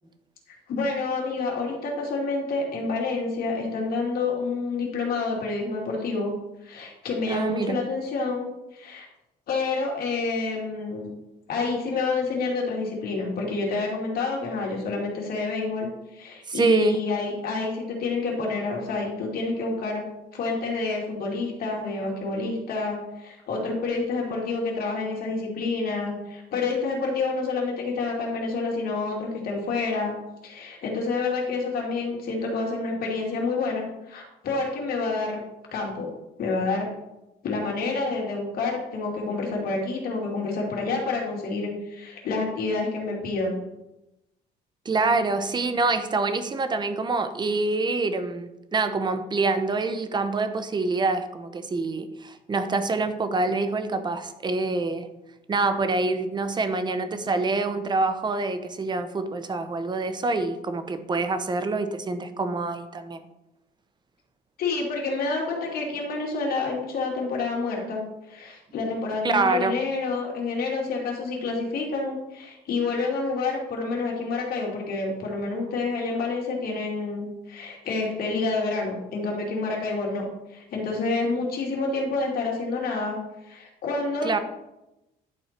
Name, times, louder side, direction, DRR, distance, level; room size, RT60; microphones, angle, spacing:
voice 1, 0.7-6.3 6.6-9.1 9.5-11.1 11.5-20.1 20.3-30.1 30.4-35.4 35.7-36.1 36.4-36.9 37.4-43.6 64.6-68.0 68.3-80.3 80.5-83.2 83.5-84.4, left 3 dB, 60° left, -1 dB, 2.6 m, -28 dB
voice 2, 7.3-7.8 16.5-17.0 44.8-55.1 55.5-63.2 69.2-69.8 84.2-84.4, right 3 dB, 25° right, 10 dB, 0.8 m, -26 dB
11.0 x 4.4 x 4.5 m, 0.93 s
cardioid pair, 110°, 17 cm